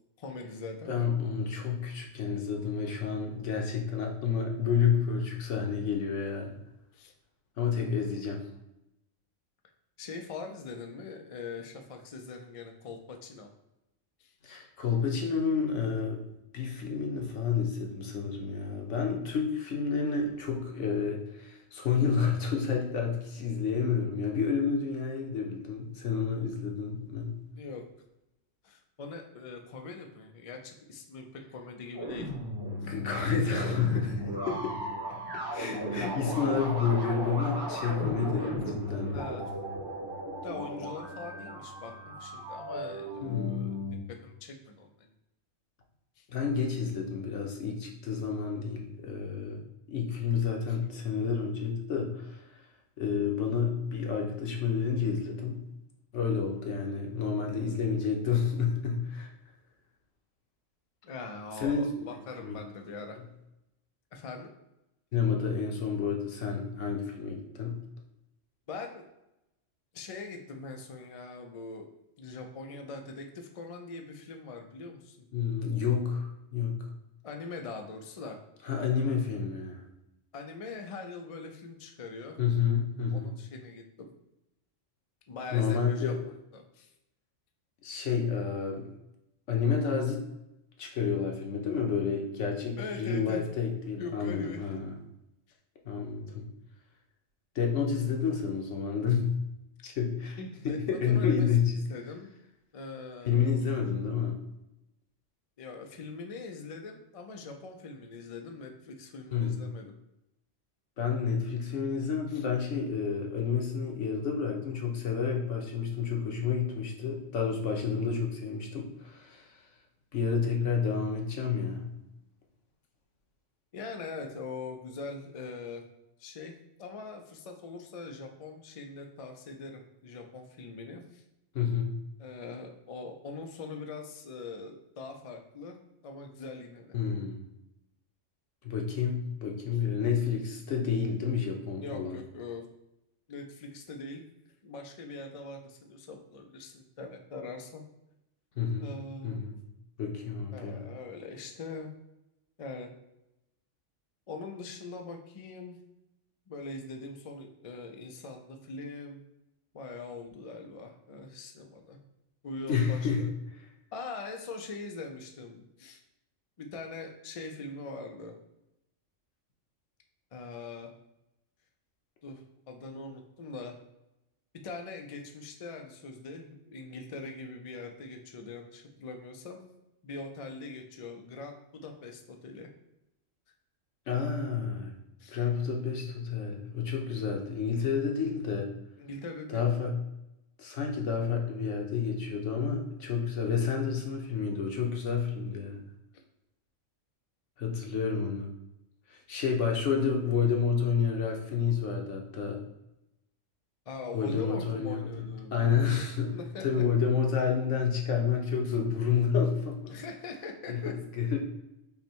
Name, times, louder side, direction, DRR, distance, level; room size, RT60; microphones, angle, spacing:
voice 1, 0.2-1.1 6.9-7.1 10.0-13.5 14.2-14.3 27.6-27.8 28.6-32.3 39.1-39.4 40.4-43.8 44.1-45.1 46.2-46.3 50.7-50.8 57.5-57.8 61.0-63.2 64.1-64.5 68.7-69.0 69.9-71.9 72.2-75.3 77.2-78.4 80.3-82.4 83.1-84.1 85.3-86.9 92.8-93.4 94.0-94.7 100.6-101.5 101.7-102.3 102.7-103.5 105.6-110.0 112.3-112.4 123.7-125.8 126.2-131.2 132.2-135.8 136.0-137.0 141.8-142.6 143.3-144.2 144.6-147.8 148.8-149.4 150.5-151.9 152.6-152.9 154.3-155.8 156.5-159.2 159.7-162.0 162.4-163.3 163.9-166.0 166.6-168.3 170.3-170.9 172.2-173.8 174.6-179.6 180.0-182.7 185.2-185.5 189.0-189.8 196.1-196.2 203.9-206.7 209.9-210.9, left 3 dB, 55° left, 3 dB, 0.4 m, -42 dB
voice 2, 0.9-6.5 7.6-8.4 14.4-27.4 32.9-34.8 35.3-38.5 38.9-39.1 43.2-43.7 46.3-49.6 49.9-52.6 53.0-55.6 56.1-59.3 61.5-62.1 62.4-62.6 62.9-63.2 65.1-67.8 75.3-76.8 78.6-79.8 82.4-83.4 85.5-86.2 87.8-88.9 89.5-90.2 90.8-94.9 95.8-96.4 97.5-99.3 99.8-101.7 103.2-104.4 109.3-109.6 111.0-119.5 120.1-121.9 131.5-132.0 136.9-137.4 138.6-142.2 148.6-148.9 149.2-149.6 150.0-150.9 162.7-163.2 184.1-185.0 185.3-188.7 189.5-190.0 190.6-195.8 197.6-198.5 199.1-202.6 204.1-210.0 210.7-210.8 211.1-211.4, left 6 dB, 70° left, 1 dB, 1.1 m, -30 dB
sound 1, 31.9-44.0, equal, 20° right, 0.8 m, -36 dB
5.5 x 2.2 x 4.4 m, 0.89 s
omnidirectional pair, 1.3 m